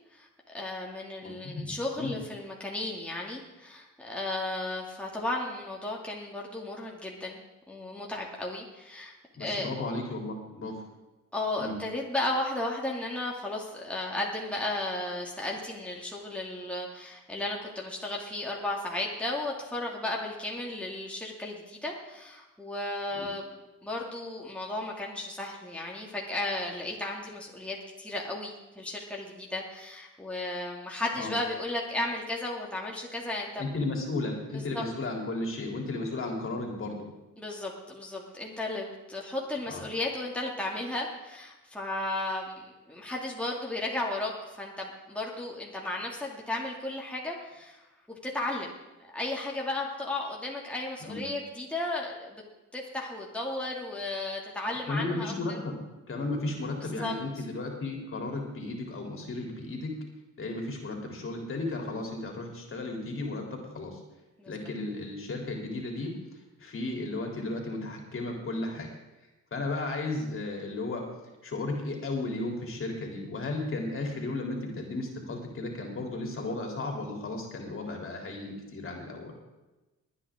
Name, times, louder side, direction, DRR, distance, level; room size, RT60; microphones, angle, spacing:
voice 1, 0.5-7.4 7.7-9.1 9.4-9.7 11.3-23.4 23.8-33.6 34.5-34.8 37.4-47.8 48.1-48.7 49.0-52.4 52.7-55.6 57.0-57.1 64.4-64.6, left 2 dB, 5° left, -3 dB, 2.4 m, -34 dB
voice 2, 1.2-1.7 2.0-2.1 9.3-10.9 11.6-11.8 23.1-23.3 31.2-31.3 33.6-37.1 39.7-39.8 51.0-51.2 54.9-55.8 56.1-60.0 60.4-64.0 64.5-68.9 69.5-71.1 71.4-79.3, left 2 dB, 45° left, 1 dB, 3.4 m, -34 dB
21.5 x 9.5 x 3.8 m, 1.1 s
cardioid pair, 90°, 30 cm